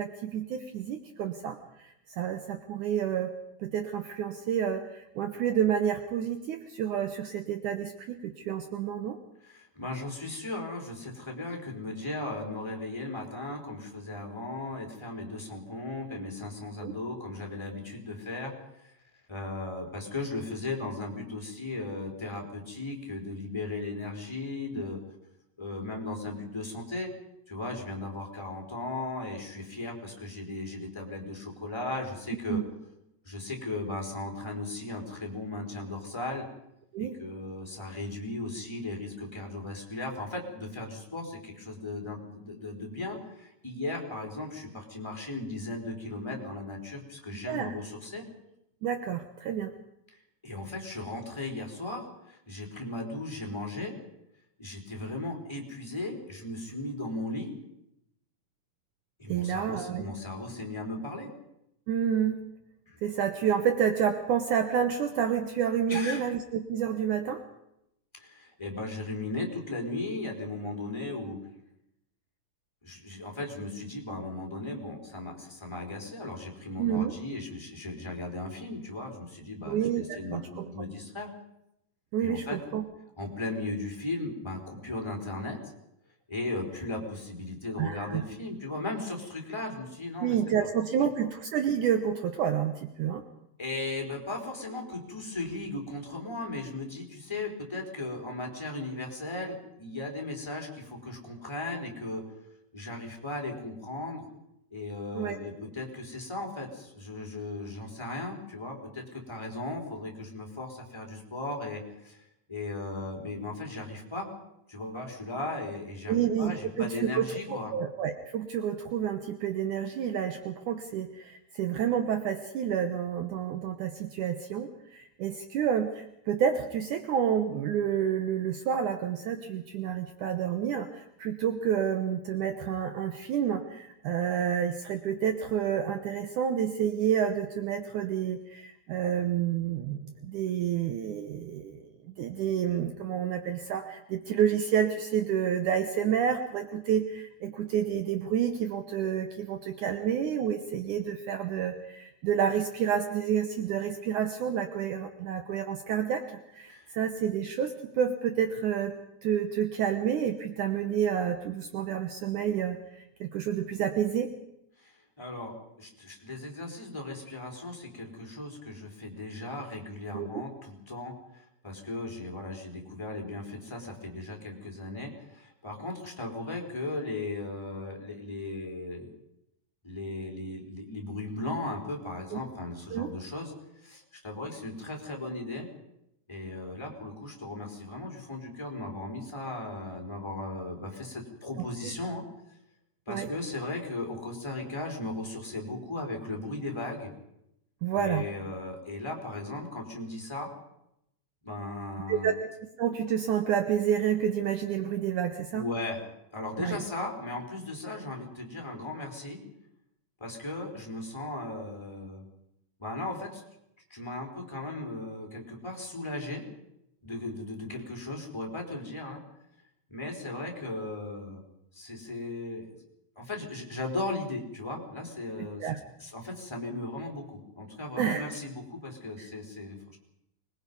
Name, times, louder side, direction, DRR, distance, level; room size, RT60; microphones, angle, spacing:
voice 1, 0.0-3.3 3.6-9.2 16.8-16.9 32.5-32.6 36.9-37.2 47.5-47.7 48.8-49.7 59.3-60.1 61.9-62.4 63.0-67.4 76.8-77.1 79.7-80.7 82.1-82.8 87.8-88.2 90.2-93.2 105.2-105.4 116.1-141.9 142.2-156.2 156.5-158.9 159.2-164.3 170.1-170.4 182.3-182.4 182.9-183.1 191.8-191.9 193.1-193.3 197.8-198.2 202.1-202.3 202.8-205.7 206.6-206.8 225.6-225.8 228.0-228.3 229.2-229.3, right 8 dB, 70° right, 7 dB, 2.4 m, -29 dB
voice 2, 9.4-18.9 19.3-25.0 25.6-27.1 27.5-32.6 33.2-36.4 37.0-48.2 50.1-53.9 54.6-57.5 59.2-61.3 62.9-63.0 65.9-66.2 68.1-71.4 72.8-81.3 82.2-82.6 83.2-85.6 86.3-90.7 93.6-102.2 102.7-104.2 104.7-114.3 114.7-117.7 156.7-156.9 164.8-179.1 179.8-183.5 183.8-185.7 186.3-192.2 193.1-197.1 197.9-200.5 201.4-202.3 205.5-206.0 206.3-209.4 210.2-212.2 212.8-213.4 213.9-216.4 217.0-219.2 219.9-221.4 221.7-222.7 223.2-225.7 226.0-230.0, left 2 dB, 10° left, 1 dB, 3.6 m, -37 dB
25.0 x 20.5 x 5.4 m, 0.81 s
omnidirectional pair, 4.0 m